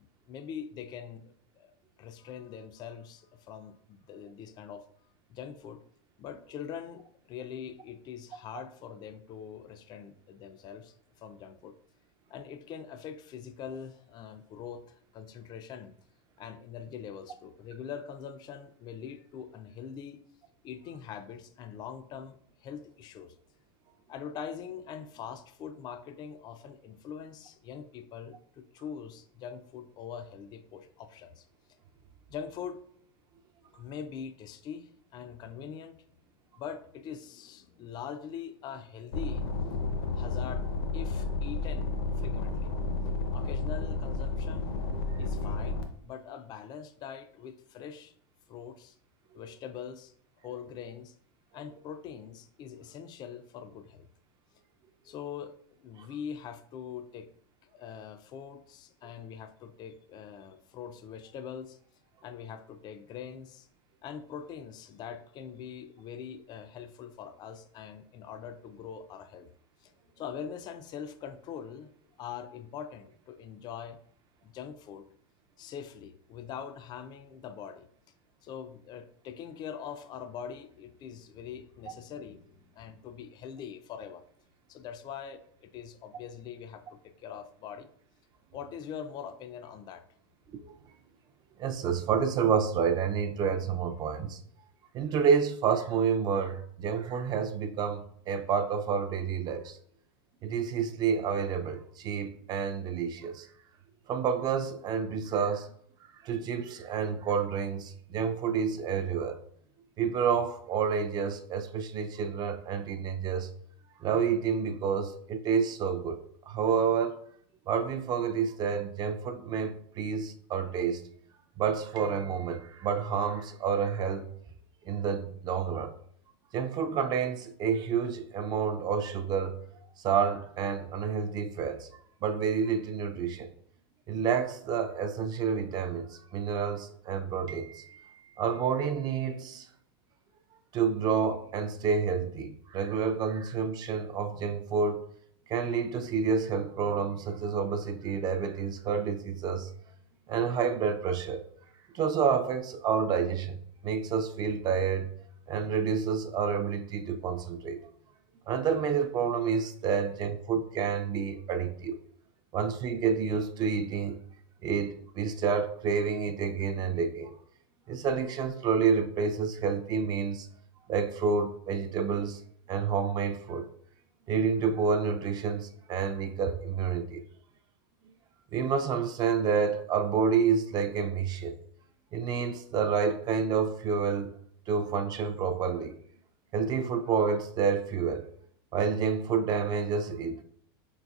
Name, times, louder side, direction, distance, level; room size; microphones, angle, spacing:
voice 1, 0.3-1.7 2.0-4.9 5.3-5.8 6.2-11.8 12.3-15.9 16.4-20.2 20.6-23.4 24.1-31.5 32.3-32.8 33.7-36.0 36.5-39.4 40.1-40.7 40.9-42.7 43.3-44.7 45.2-48.1 48.5-49.0 49.3-50.1 50.4-51.1 51.5-54.1 55.0-57.3 57.6-61.8 62.2-63.7 64.0-69.5 69.8-69.9 70.2-71.9 72.2-74.0 74.4-75.1 75.6-77.9 78.4-84.2 84.7-87.9 88.5-90.1, left 8 dB, 35° left, 0.4 m, -43 dB
sound 1, 39.1-45.8, left 3 dB, 70° left, 0.7 m, -31 dB
voice 2, 91.6-94.4 94.9-99.8 100.4-103.5 104.1-105.7 106.2-109.4 110.0-113.5 114.0-117.2 117.7-121.0 121.6-124.3 124.9-125.9 126.5-129.6 130.0-131.9 132.2-133.5 134.1-139.7 140.7-145.0 145.5-149.7 150.3-151.4 151.9-153.6 153.8-155.1 155.5-157.8 158.5-162.0 162.5-164.2 164.6-167.4 167.9-170.5 170.9-172.4 172.7-173.7 174.3-177.2 178.5-181.5 182.1-184.3 184.7-186.0 186.5-188.3 188.7-190.4, right 6 dB, 35° right, 0.4 m, -29 dB
4.0 x 4.0 x 2.3 m
hypercardioid pair, 115°, 13 cm